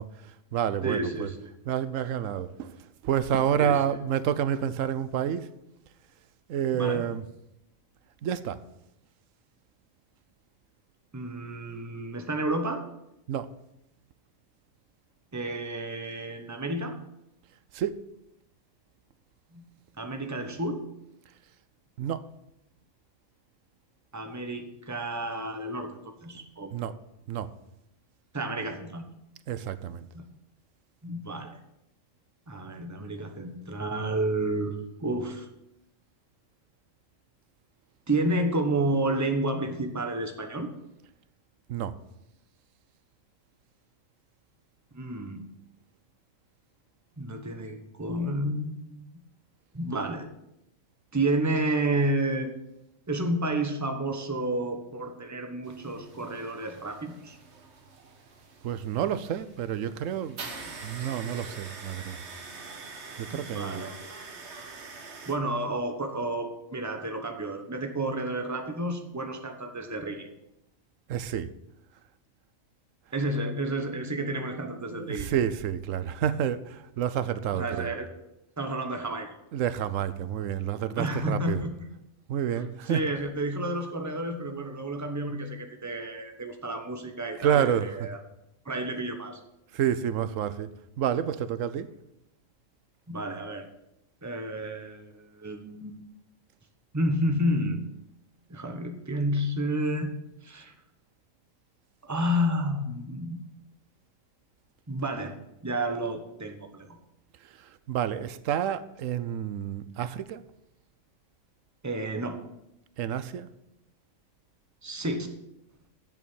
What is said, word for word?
Vale, Sí, bueno, sí, pues sí. me has, me has ganado. Pues Sí, ahora sí. me toca a mí pensar en un país. Eh, Vale. ya está. Mm, ¿está en Europa? No. Eh, ¿en América? Sí. ¿América del Sur? No. ¿América del Norte, entonces? O, o No. No. sea, América Central. Exactamente. Vale. A ver, de América Central. Uf. ¿Tiene como lengua principal el español? No. Mm, no tiene con... Vale. Tiene... ¿Es un país famoso por tener muchos corredores rápidos? Pues no lo sé, pero yo creo... No, no lo sé, la verdad. Yo creo que no. Vale. Bueno, o, o- mira, te lo cambio. En vez de corredores rápidos, buenos cantantes de reggae. Eh, sí. Ese, ese, ese, ese sí que tiene buenos cantantes de reggae. Sí, sí, claro. Lo has O acertado, sea, creo. ese- estamos hablando de Jamaica. De Jamaica, muy bien. Lo acertaste rápido. Muy bien. Sí, es- te dijo lo de los corredores, pero bueno, luego lo cambié porque sé que a ti te, te gusta la música y tal, y dije, Claro. por ahí le pillo más. Sí, sí, más fácil. Vale, pues te toca a ti. Vale, a ver. Eh, Déjame que piense. Ah, vale, ya lo tengo, creo. Vale, ¿está en África? Eh, no. ¿En Asia? Sí.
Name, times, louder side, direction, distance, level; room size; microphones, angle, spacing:
voice 1, 0.0-1.3 1.6-5.5 6.5-7.3 8.2-8.6 13.3-13.5 17.7-18.0 22.0-22.3 26.7-27.0 27.3-27.5 29.5-30.1 38.2-38.3 41.7-41.9 58.6-60.4 60.8-62.2 63.2-63.8 71.1-71.5 74.1-77.9 79.5-81.6 82.3-83.1 87.4-88.1 89.7-90.7 91.0-91.9 107.6-110.4 113.0-113.5, right 9 dB, 90° right, 1.1 m, -29 dB
voice 2, 0.8-1.5 3.6-3.8 6.7-7.1 11.1-12.8 15.3-17.0 19.5-19.6 19.9-20.9 24.1-26.7 28.3-29.0 30.1-30.2 31.0-31.6 32.5-35.5 38.1-40.7 44.9-45.5 47.2-49.1 49.7-50.3 51.1-52.5 53.1-57.4 63.3-63.9 65.2-70.3 73.1-75.3 77.5-78.1 78.6-79.3 81.0-81.9 82.6-88.2 88.6-89.4 93.1-93.7 94.2-96.0 96.9-97.8 98.5-100.1 100.4-100.7 102.0-103.4 104.9-105.4 105.6-107.0 111.8-112.4 114.8-115.4, right 1 dB, 15° right, 1.1 m, -31 dB
sound 1, 55.6-65.4, right 4 dB, 60° right, 1.6 m, -44 dB
8.3 x 7.1 x 8.6 m
omnidirectional pair, 1.3 m